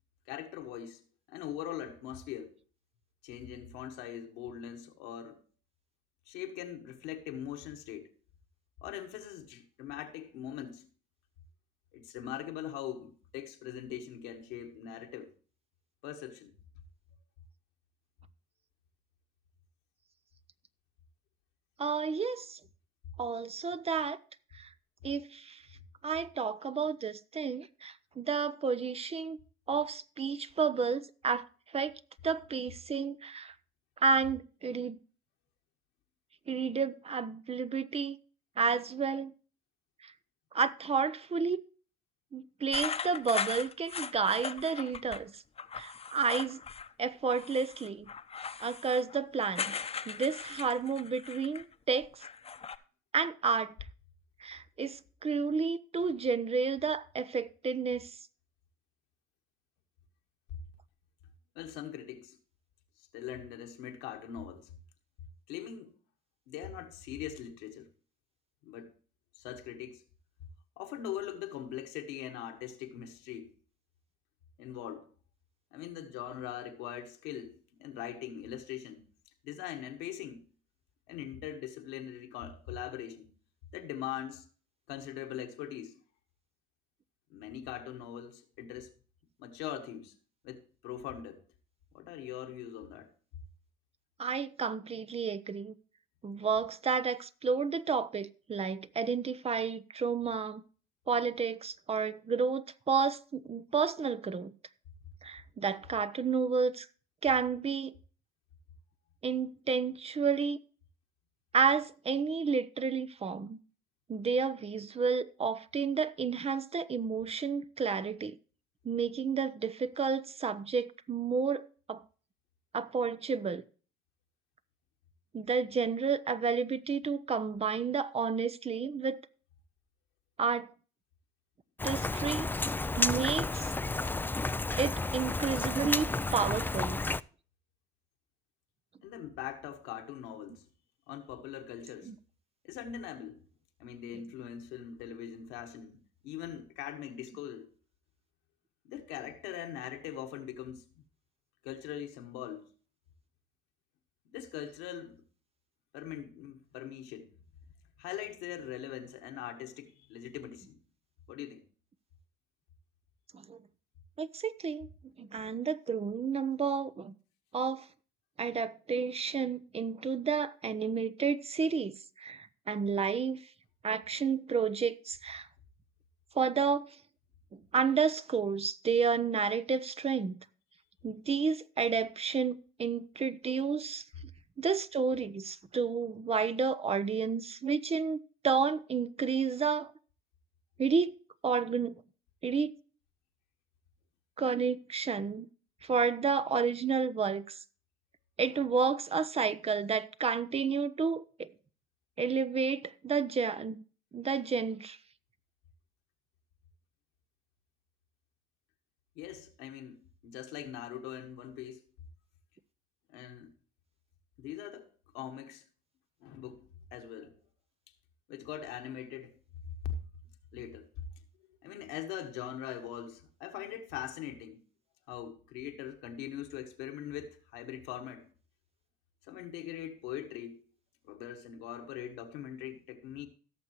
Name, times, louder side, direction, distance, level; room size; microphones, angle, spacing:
voice 1, 0.3-1.0 1.3-2.6 3.2-5.4 6.3-8.1 8.8-10.9 11.9-15.3 16.0-16.5 61.5-62.4 63.1-64.7 65.5-65.9 66.5-67.9 68.6-68.9 69.3-70.0 70.8-73.5 74.6-75.1 75.7-79.0 79.4-80.4 81.1-83.3 83.7-84.4 84.9-86.0 87.3-88.9 89.4-90.1 90.4-91.4 91.9-93.1 139.0-140.7 141.1-142.1 142.6-143.4 143.8-147.7 148.8-150.8 151.6-152.7 154.3-155.2 155.9-157.3 158.0-160.8 161.3-161.6 209.1-211.8 213.1-213.5 214.4-214.9 215.1-215.6 216.2-217.4 218.3-219.3 219.8-219.9 220.5-220.9 221.6-224.6 225.1-228.3 229.3-230.6 231.0-233.3, left 11 dB, 85° left, 1.5 m, -42 dB
voice 2, 21.8-22.6 23.2-24.2 24.5-24.7 25.0-25.6 26.0-29.4 29.7-31.5 31.7-31.9 32.2-33.5 34.0-35.0 36.5-38.2 38.6-39.3 40.0-40.1 40.5-41.6 42.3-45.4 45.7-46.6 47.0-48.1 48.6-52.2 53.1-53.7 54.4-58.1 94.2-95.7 96.2-100.6 101.1-104.5 105.2-106.9 107.2-108.0 109.2-110.6 111.5-113.6 114.1-118.4 118.8-122.0 122.7-123.6 125.3-129.2 130.4-130.7 131.8-132.7 133.0-133.7 134.8-137.0 142.1-142.2 163.3-163.6 164.2-164.9 165.2-167.1 167.5-167.9 168.4-173.4 173.8-175.5 176.3-177.0 177.5-180.4 181.0-184.0 184.6-188.2 188.4-189.9 190.8-191.2 191.4-192.0 192.4-192.7 194.4-195.5 195.8-197.6 198.4-201.5 202.2-203.8 204.1-205.0, right 5 dB, 35° right, 0.8 m, -31 dB
sound 1, 42.7-45.2 45.6-46.9 47.2-51.7 52.0-52.8, left 6 dB, 35° left, 0.9 m, -39 dB
Rain, 131.8-137.2, left 2 dB, 10° left, 0.4 m, -32 dB
17.0 x 6.7 x 3.1 m
supercardioid pair, 65°, 18 cm